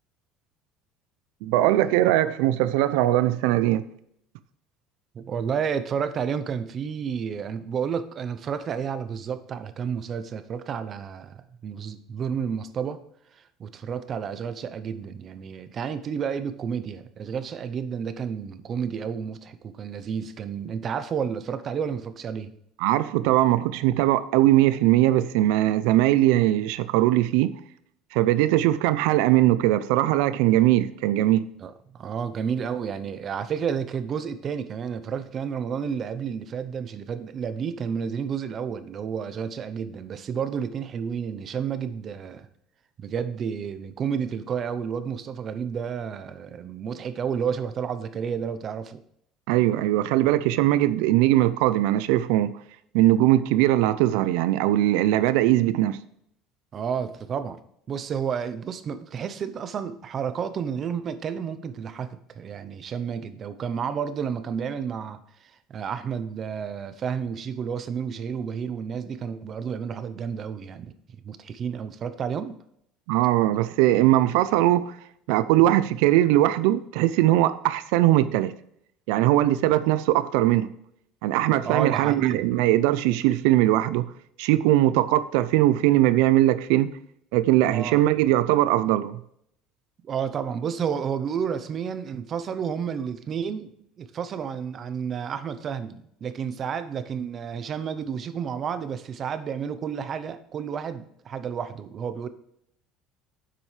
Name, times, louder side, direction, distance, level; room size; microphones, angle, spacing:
voice 1, 1.4-3.8 22.8-27.5 28.1-31.5 49.5-52.5 52.9-56.0 73.1-74.9 75.3-78.5 79.1-80.7 81.2-84.1 84.4-86.9 87.3-89.2, right 14 dB, 80° right, 0.5 m, -20 dB
voice 2, 5.1-13.0 13.3-22.5 31.6-42.5 43.0-49.0 56.7-57.6 57.9-70.9 71.2-72.6 81.6-82.5 87.7-88.0 90.0-93.7 94.0-102.3, right 7 dB, 30° right, 0.7 m, -31 dB
9.7 x 7.6 x 3.3 m
cardioid pair, 165°, 0 cm